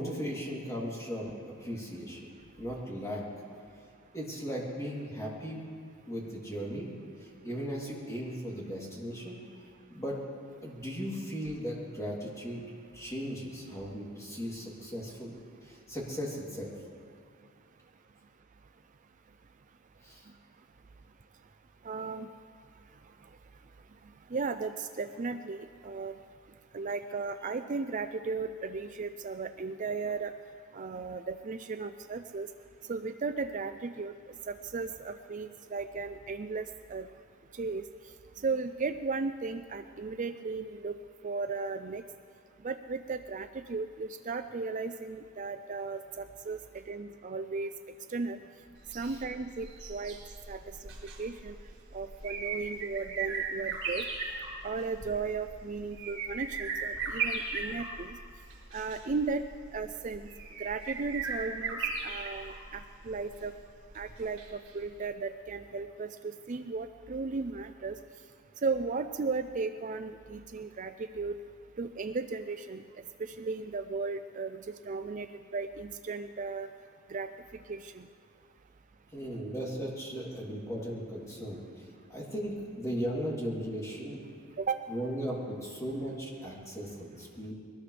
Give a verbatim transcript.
Motivation comes from appreciation, not lack. It's like being happy with the journey, even as you aim for the destination. But do you feel that gratitude changes how you perceive successful success itself? Uh, yeah, that's definitely uh, like uh, I think gratitude reshapes our entire uh, definition of success. So without a gratitude, success uh, feels like an endless uh, chase. So you get one thing and immediately look for uh, next. But with the gratitude, you start realizing that uh, success isn't always external. Sometimes it quite satisfaction of uh, knowing you are done your best, or a joy of meaningful connections, or even inner peace. Uh, in that uh, sense, gratitude is almost uh, act like a act like a filter that can help us to see what truly matters. So, what's your take on teaching gratitude to younger generation, especially in the world uh, which is dominated by instant uh, gratification? Hmm, that's such an important concern. I think the younger generation growing up with so much access and speed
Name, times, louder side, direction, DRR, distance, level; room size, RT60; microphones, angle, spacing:
voice 1, 0.0-2.3 2.6-3.2 4.1-5.7 6.1-9.4 9.9-10.2 10.6-12.6 12.9-15.3 15.6-16.7 20.0-20.3 49.0-49.2 79.1-84.3 84.9-87.5, equal, 15° left, -5 dB, 3.2 m, -37 dB
voice 2, 21.8-22.3 24.3-26.2 26.7-30.3 30.7-32.5 32.9-34.1 34.5-37.1 37.5-37.8 38.4-40.9 41.2-42.0 42.6-46.6 46.9-47.7 48.1-48.4 48.9-50.2 50.5-50.6 51.2-51.5 51.9-54.0 54.6-58.2 58.7-59.4 59.7-60.3 60.6-63.5 63.9-66.1 66.5-67.9 68.6-71.3 71.8-72.8 73.2-74.6 74.9-75.3 75.5-76.7 77.1-77.3 77.7-78.0 84.6-84.8, right 4 dB, 40° right, 9 dB, 0.4 m, -35 dB
sound 1, 48.8-64.7 65.0-65.1, right 5 dB, 80° right, 5.0 m, -38 dB
22.5 x 18.5 x 3.4 m, 2.2 s
head